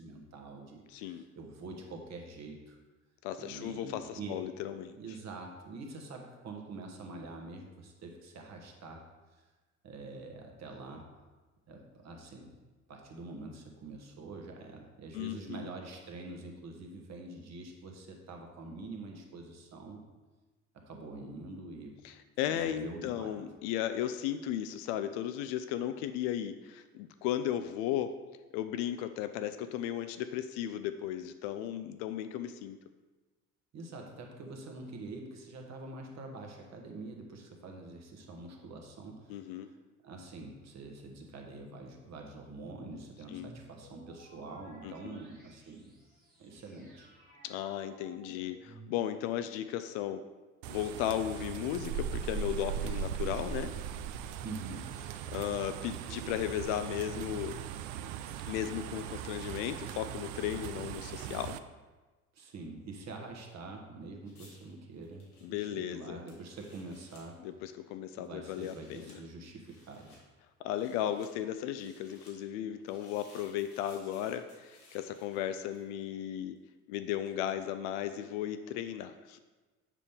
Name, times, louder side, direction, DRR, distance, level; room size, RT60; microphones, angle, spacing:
voice 1, 0.0-2.8 3.4-4.4 4.9-9.0 9.3-9.5 9.8-11.0 11.7-12.6 12.9-20.0 20.8-22.0 22.5-23.3 33.7-39.8 40.0-45.9 46.4-47.1 54.4-54.9 62.3-67.4 68.2-70.2, right 3 dB, 35° right, 2 dB, 1.3 m, -45 dB
voice 2, 0.9-1.3 3.2-5.0 15.1-15.7 22.0-28.1 28.5-32.8 39.3-39.7 43.3-43.5 44.8-45.2 47.4-50.2 50.7-53.7 55.3-57.6 58.5-61.6 65.4-66.2 67.4-69.2 70.6-76.6 76.9-79.4, left 11 dB, 55° left, 10 dB, 0.5 m, -35 dB
The Hitchhiker, 43.1-49.4, right 1 dB, 20° right, 1.7 m, -56 dB
sound 1, 50.6-61.6, right 8 dB, 55° right, 0.5 m, -39 dB
sound 2, 64.3-67.3 68.3-69.2 69.6-70.2 70.7-71.3 71.7-72.4 72.8-76.0 77.3-77.4, left 2 dB, 85° left, 1.5 m, -60 dB
7.4 x 5.3 x 3.5 m, 1.2 s
figure-of-eight pair, 60°, 44 cm